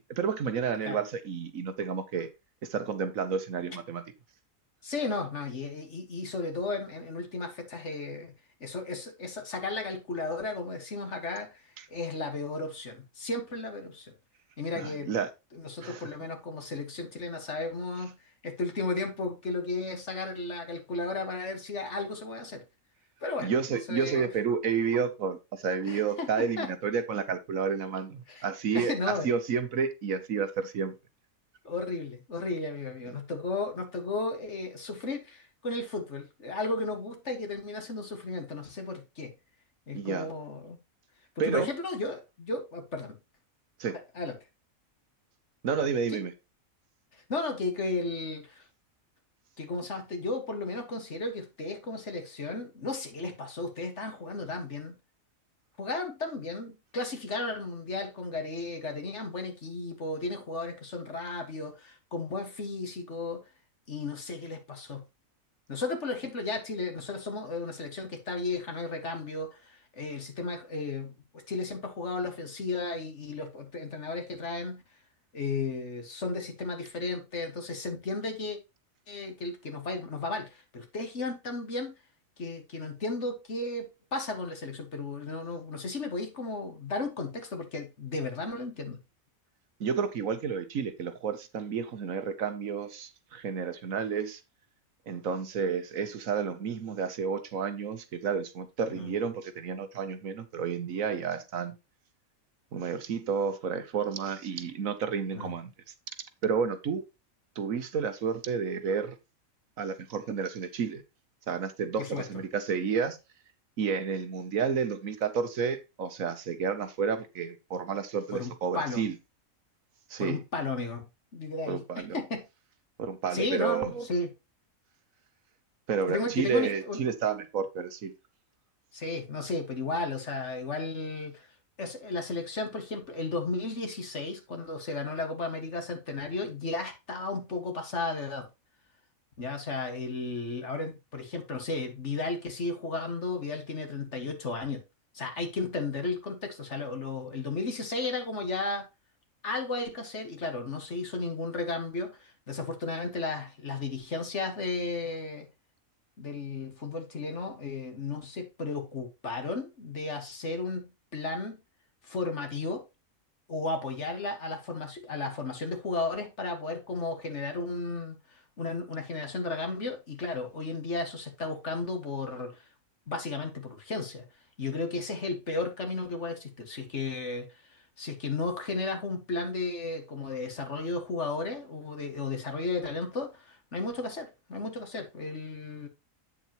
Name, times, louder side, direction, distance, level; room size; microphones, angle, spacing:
voice 1, 0.0-2.3 2.6-4.0 14.8-15.3 15.8-16.1 23.4-30.9 39.9-40.3 41.4-41.7 43.8-43.9 45.6-46.3 89.8-94.4 95.1-101.8 102.7-105.7 106.4-107.0 107.6-109.2 109.8-111.0 111.5-113.2 113.8-119.1 120.1-120.4 121.7-122.2 123.0-124.1 125.9-128.1, right 6 dB, 70° right, 1.4 m, -31 dB
voice 2, 4.8-8.3 8.6-11.6 11.9-14.1 14.6-15.1 15.5-18.2 18.4-22.6 23.2-24.3 25.9-26.3 26.6-26.7 28.3-28.4 28.7-29.3 31.6-39.3 39.9-40.8 41.4-43.2 44.2-44.4 46.1-46.2 47.1-48.7 49.6-55.0 55.8-63.4 63.9-65.1 65.7-71.1 71.5-74.8 75.3-78.6 79.1-81.9 82.4-89.0 98.9-99.1 105.3-105.5 112.0-112.2 118.3-119.1 120.2-121.1 121.3-122.4 123.3-124.3 126.1-127.0 128.9-131.5 131.8-138.5 139.4-144.8 145.1-148.9 149.4-155.5 156.2-160.8 161.1-161.6 162.0-162.8 163.5-172.7 173.1-174.3 174.6-185.9, left 3 dB, 55° left, 2.0 m, -34 dB
8.4 x 7.3 x 3.0 m
omnidirectional pair, 1.5 m